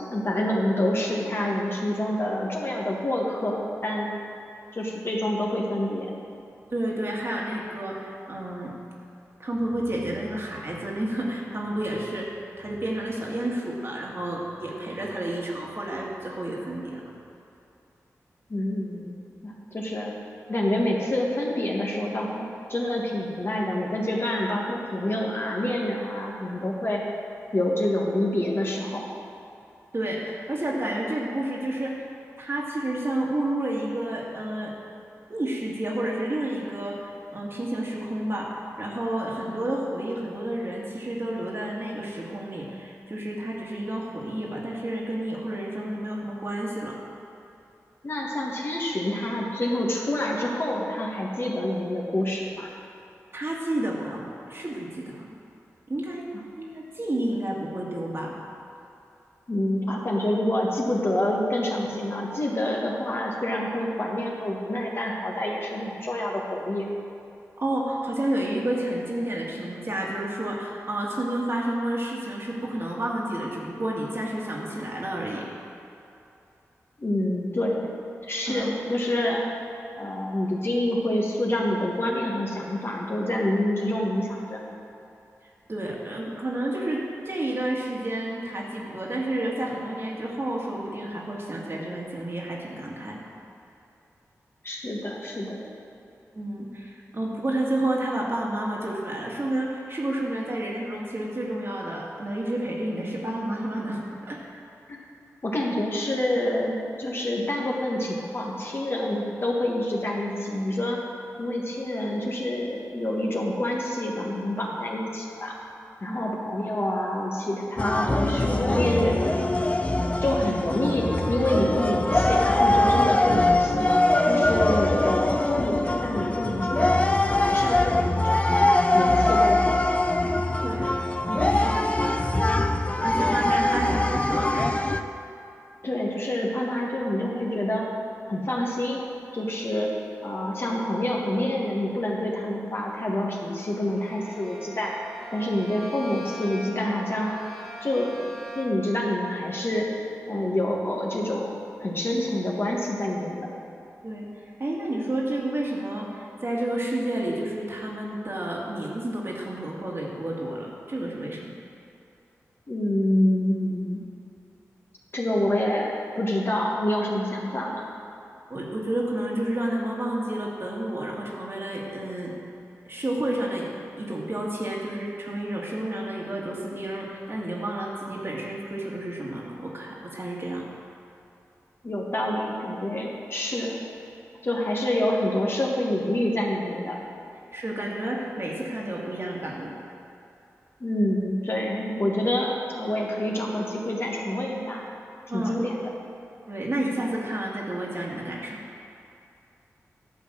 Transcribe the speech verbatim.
嗯，反正我们都是他人生中的重要的过客，但就是最终都会分别。对对，还有那个，嗯，汤婆婆姐姐的那个孩子，那个他们不也是，他就变成了小鼹鼠了，然后也陪着他了一程，后来最后也分别了。嗯，就是感觉每次分别的时候都真的挺无奈的，每个阶段，包括朋友啊、恋人啊，可能都会有这种离别的时候。对，而且感觉这个故事就是它其实像误入了一个呃异世界，或者是另一个嗯、呃平行时空吧。然后很多的回忆，很多的人其实都留在那个时空里，就是它只是一段回忆吧，但是跟你以后的人生是没有什么关系了。那像千寻他最后出来之后，他还记得里面的故事吗？他记得吗？是不是记得？应该应该记忆应该不会丢吧？嗯啊，感觉如果记不得更伤心了。记得的话，虽然会怀念和无奈，但好歹也是很重要的回忆。哦，好像有一个很经典的评价，就是说，呃，曾经发生过的事情是不可能忘记的，只不过你暂时想不起来了而已。嗯，对，是，就是呃，你的经历会塑造你的观念和想法，都在冥冥之中影响着。对，嗯，可能就是这一段时间他记不得，但是在很多年之后，说不定还会想起来这段经历，还挺感慨。是的，是的。嗯嗯，不过他最后他把爸爸妈妈救出来了，说明是不是说明在人生中其实最重要的，能一直陪着你的是爸爸妈妈呢？我感觉是，就是大部分情况，亲人都会一直在一起。你说，因为亲人就是有一种关系把你们绑在一起吧，然后朋友啊，其他的什么恋人，就很容易因为你不联系，然后就真的不联系了。就是我的朋友，他们已经马上就那种联系都对，就是爸妈就你就会觉得很放心，就是呃像朋友和恋人，你不能对他们发太多脾气，不能太肆无忌惮。但是你对父母肆无忌惮，好像就就你知道你们还是呃有这种很深层的关系在里面的。对，哎，那你说这个为什么在这个世界里，就是他们的名字都被汤婆婆给剥夺了？这个是为什么？嗯，这个我也不知道，你有什么想法吗？我我觉得可能就是让他们忘记了本我，然后成为了嗯社会上的一种标签，就是成为一种社会上的一个螺丝钉，但已经忘了自己本身追求的是什么。我看我猜是这样。有道理，感觉是，就还是有很多社会隐喻在里面的。是，感觉每次看都有不一样的感悟。嗯，对，我觉得我也可以找个机会再重温一下，挺经典的。对，那你下次看完再给我讲你的感受。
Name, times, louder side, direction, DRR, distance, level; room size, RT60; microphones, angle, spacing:
voice 1, 0.0-4.1 4.7-6.1 18.5-19.1 19.4-20.1 20.5-27.0 27.5-29.1 48.0-52.7 59.5-66.8 77.0-77.9 78.2-79.5 80.0-84.7 94.6-95.6 104.9-105.0 105.4-111.0 111.4-115.5 116.0-119.4 120.2-124.0 124.2-126.9 127.2-128.4 128.9-129.8 135.8-137.8 138.3-139.0 139.3-139.9 140.2-144.9 145.3-147.3 147.8-149.9 150.3-153.5 162.7-164.0 165.1-167.8 181.8-183.8 184.4-187.0 190.8-194.8 195.3-195.9, left 1 dB, 45° left, -2 dB, 1.6 m, -27 dB
voice 2, 6.7-8.7 9.4-17.1 29.9-32.1 32.4-34.7 35.3-46.9 53.3-55.3 55.9-56.2 56.6-58.3 67.6-75.4 78.5-78.7 85.7-93.3 96.3-104.5 116.1-116.2 130.6-130.9 131.3-132.6 133.0-134.9 154.0-161.5 168.5-172.3 172.9-180.7 187.5-189.7 195.3-195.6 196.5-198.6, right 1 dB, 45° right, -3 dB, 1.9 m, -30 dB
Jogja Campursari Music - Java, 117.8-135.0, left 2 dB, 25° left, 0.5 m, -22 dB
Bowed string instrument, 143.9-148.9, equal, 5° left, 2.1 m, -42 dB
11.5 x 3.9 x 7.5 m, 2.7 s
cardioid pair, 50°, 6 cm